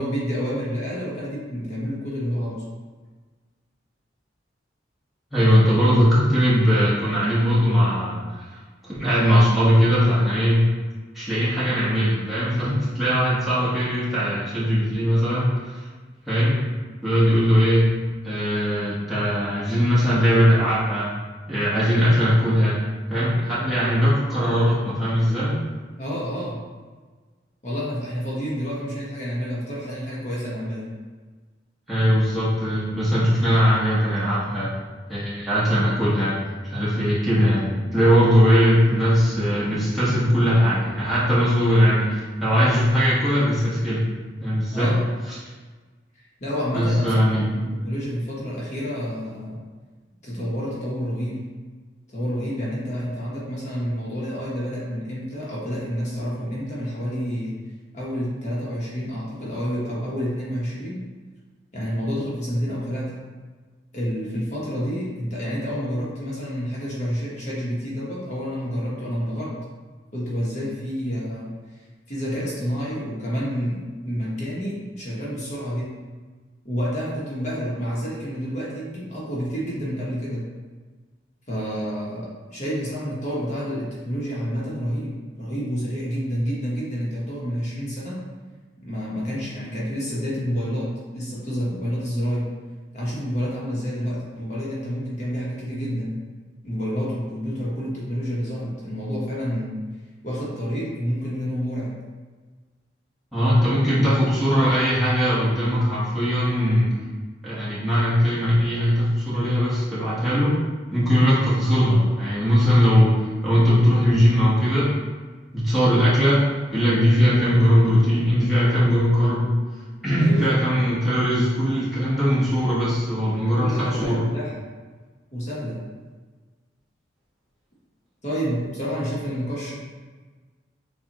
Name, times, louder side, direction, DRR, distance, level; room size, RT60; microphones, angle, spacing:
voice 1, 0.0-2.6 26.0-26.6 27.6-30.9 44.7-45.0 46.1-49.6 50.2-51.4 52.1-57.6 57.9-61.0 61.7-63.2 63.9-69.5 70.1-71.8 72.1-75.9 76.6-80.5 81.5-88.2 88.8-92.5 92.9-96.2 96.6-99.8 100.2-101.9 120.2-120.6 123.6-124.6 125.3-125.8 128.2-129.7, equal, 40° left, -6 dB, 1.1 m, -29 dB
voice 2, 5.3-8.5 8.8-10.6 11.1-15.9 16.3-16.6 17.0-17.9 18.2-21.1 21.5-22.8 23.1-25.6 31.9-34.7 35.1-36.3 36.6-44.1 44.4-44.9 46.7-47.5 103.3-106.9 107.4-110.6 110.9-114.9 115.5-119.5 120.0-124.2, equal, ahead, -11 dB, 1.2 m, -20 dB
7.0 x 2.4 x 3.0 m, 1.4 s
head